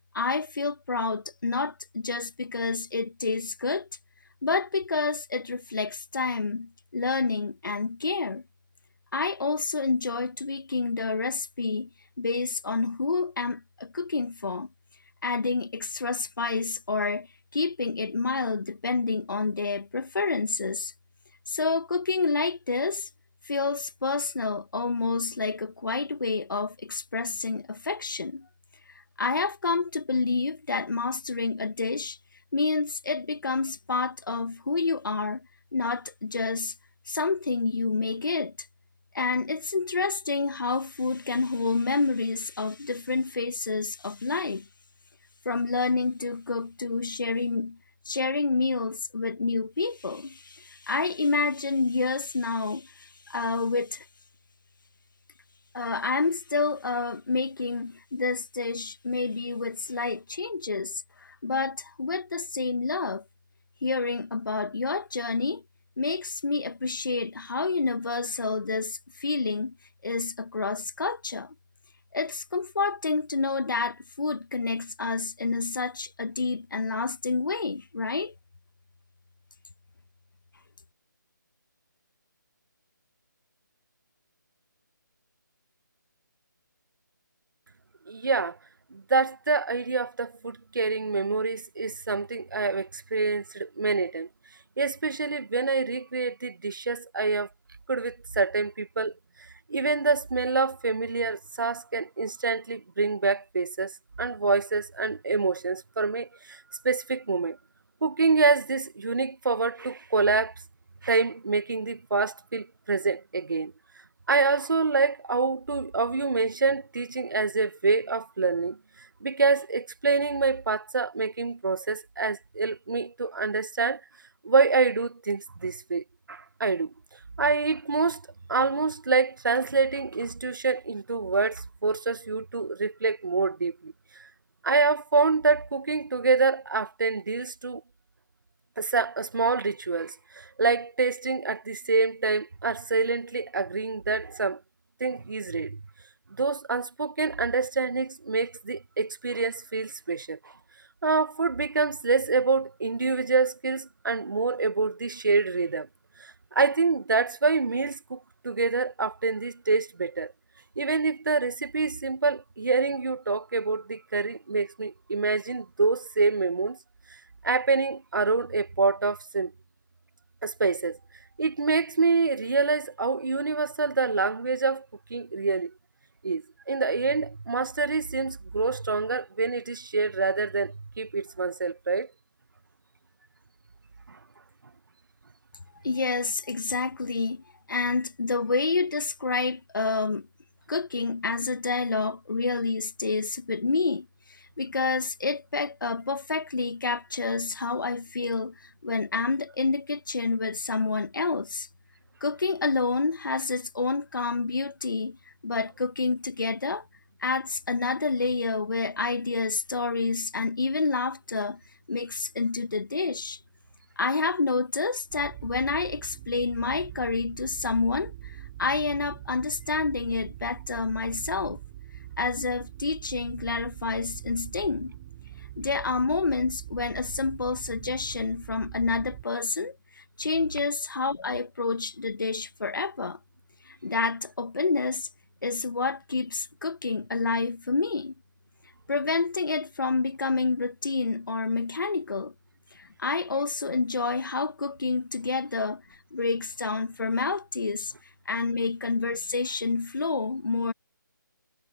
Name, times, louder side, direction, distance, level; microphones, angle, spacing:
voice 1, 0.1-3.9 4.4-8.4 9.1-11.9 12.2-14.7 15.2-17.3 17.5-20.9 21.5-23.1 23.5-28.5 29.2-32.2 32.5-35.4 35.7-36.7 37.1-38.5 39.1-44.7 45.5-47.8 48.1-54.1 55.7-63.2 63.8-65.6 66.0-69.8 70.0-71.6 72.1-78.3 185.8-190.3 190.7-194.1 194.6-201.7 202.2-205.2 205.4-206.8 207.2-211.6 211.9-213.4 214.0-221.6 222.2-224.9 225.6-233.2 233.7-235.1 235.4-238.1 238.9-242.3 242.8-245.8 246.1-247.9 248.3-250.7, left 4 dB, 70° left, 1.8 m, -28 dB
voice 2, 88.1-88.6 88.9-94.3 94.8-97.5 97.9-99.1 99.7-103.9 104.2-107.6 108.0-110.5 111.0-113.7 114.3-118.8 119.2-124.0 124.4-126.9 127.4-128.2 128.5-133.9 134.6-137.8 138.8-144.6 145.0-145.8 146.4-150.4 151.0-155.9 156.2-160.3 160.8-166.8 167.4-169.5 170.4-171.0 171.4-174.9 175.1-175.7 176.2-182.1, right 4 dB, 70° right, 1.6 m, -26 dB
bowed guitar loop, 215.1-229.3, right 14 dB, 20° right, 4.2 m, -43 dB
hypercardioid pair, 170°, 11 cm